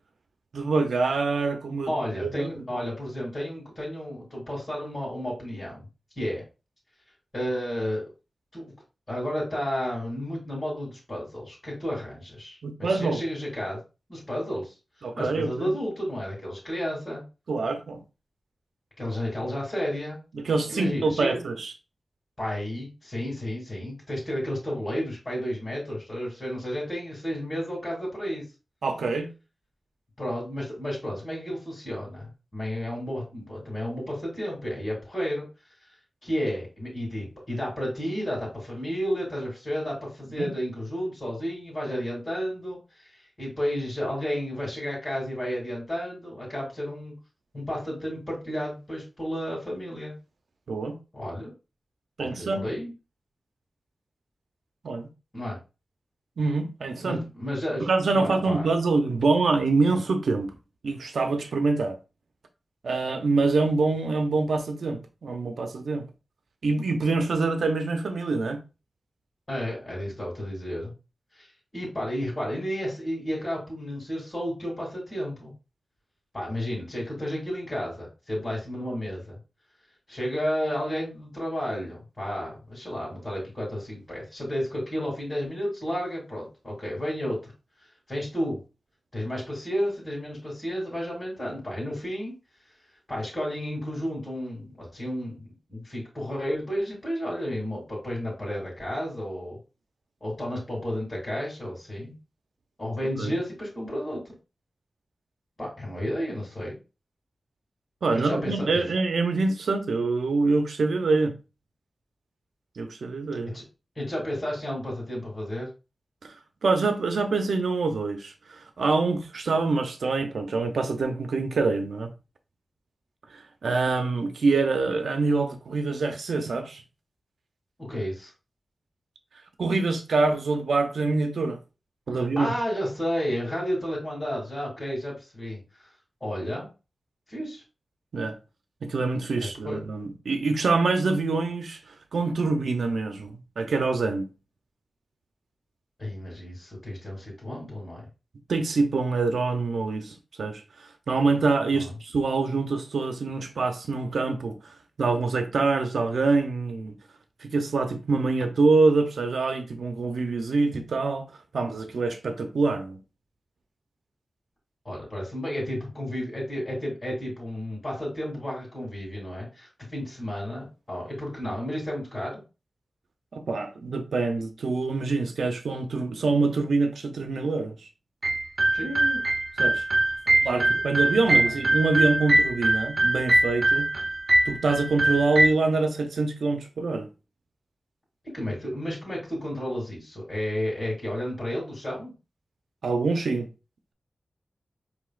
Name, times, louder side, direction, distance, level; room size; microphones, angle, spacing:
voice 1, 0.5-1.9 2.3-2.8 12.6-13.2 15.0-15.7 17.5-18.0 20.3-21.7 28.8-29.3 40.4-40.5 50.7-51.0 52.2-52.7 54.8-55.1 56.4-57.2 57.8-60.5 60.8-62.0 62.8-66.0 66.6-68.6 103.2-103.3 108.0-111.3 112.8-113.5 116.2-116.3 116.6-122.1 123.3-126.8 129.6-131.6 132.1-132.5 138.1-138.4 138.8-141.8 142.1-144.3 148.5-150.6 151.1-154.5 155.0-156.9 157.4-161.3 161.5-163.0 171.4-171.5 173.3-177.7 179.6-179.8 180.4-183.9 184.4-187.1 192.8-193.5, right 3 dB, 90° right, 0.6 m, -25 dB
voice 2, 1.9-5.8 6.2-6.4 7.3-8.1 8.5-8.7 9.1-13.8 14.1-14.7 15.1-17.2 19.0-20.2 20.7-21.4 22.4-28.4 30.2-35.4 36.2-42.8 43.4-47.2 47.5-50.2 51.1-51.5 52.2-52.9 55.3-55.6 57.0-57.9 58.1-58.7 69.5-70.9 71.4-71.5 71.7-75.5 76.3-79.3 80.1-87.5 88.1-88.6 89.1-92.3 93.1-99.6 100.2-102.1 102.8-104.3 105.6-106.8 108.1-108.8 113.5-113.6 114.0-115.7 127.8-128.3 132.1-135.9 136.2-136.7 137.3-137.6 139.4-139.9 146.0-148.1 151.7-151.9 164.8-172.4 178.7-179.2 180.3-180.7 181.3-181.5 188.3-192.1, equal, 40° left, 2.5 m, -32 dB
sound 1, 178.2-185.5, right 2 dB, 50° right, 0.7 m, -22 dB
4.9 x 3.3 x 2.4 m
wide cardioid pair, 65°, 0 cm